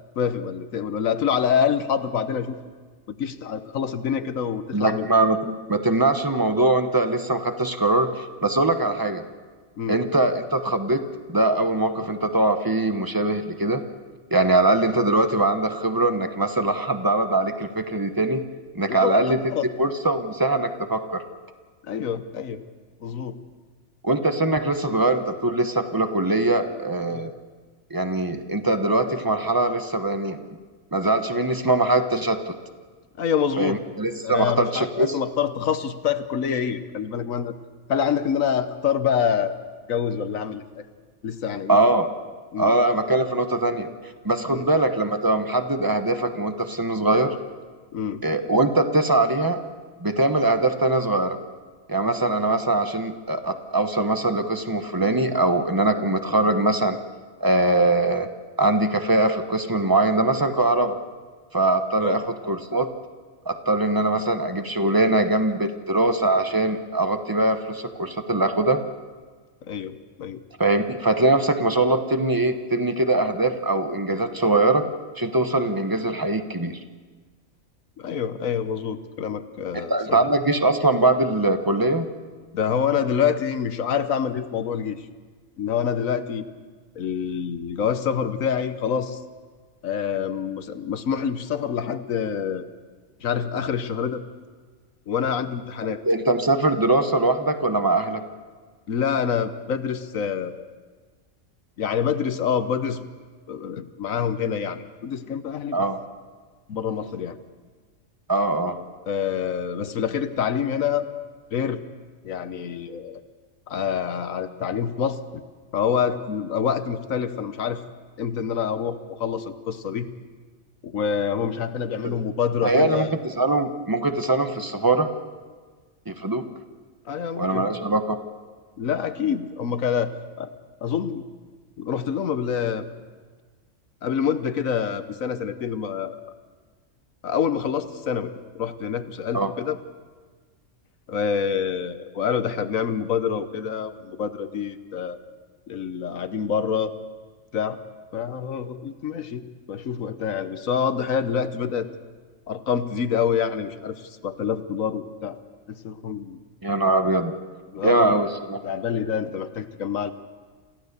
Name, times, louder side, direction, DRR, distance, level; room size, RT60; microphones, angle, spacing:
voice 1, 0.2-2.6 3.2-5.1 9.8-10.0 18.9-19.6 21.8-22.6 23.0-23.4 27.1-27.3 33.2-33.8 34.2-37.5 37.9-39.6 39.9-40.8 41.2-41.8 42.5-42.7 44.5-44.6 47.9-48.2 62.0-62.2 69.6-70.4 78.0-80.2 82.5-85.0 85.6-86.4 86.9-89.2 89.8-92.7 93.2-94.2 95.1-96.0 98.9-100.7 101.8-103.1 103.5-105.9 106.7-107.4 109.0-111.1 111.5-111.8 112.2-113.2 113.7-115.4 115.7-117.8 118.2-120.1 120.8-123.1 127.1-127.7 128.8-131.3 131.8-132.9 134.0-136.2 137.2-139.8 141.1-145.2 145.7-146.9 147.5-147.8 148.1-149.4 149.7-151.9 152.5-155.4 155.7-156.4 157.7-158.2 158.6-160.1, left 7 dB, 85° left, 11 dB, 1.4 m, -26 dB
voice 2, 4.7-9.2 9.9-11.0 11.3-13.8 14.3-18.4 18.7-19.4 19.8-21.2 24.0-27.3 27.9-30.4 30.9-32.5 33.6-35.1 41.7-42.1 42.6-43.9 44.2-47.3 48.2-49.6 50.0-51.4 51.9-57.0 57.4-58.3 58.6-61.0 61.5-62.9 63.5-68.8 70.6-74.8 75.2-76.8 79.7-82.1 95.8-98.2 105.7-106.0 108.3-108.8 122.0-122.1 122.6-123.1 123.4-125.1 126.1-126.4 127.4-128.2 139.3-139.5 156.6-157.3 157.8-158.6, right 2 dB, 20° right, 8 dB, 1.0 m, -22 dB
27.5 x 15.5 x 6.8 m, 1.4 s
omnidirectional pair, 1.4 m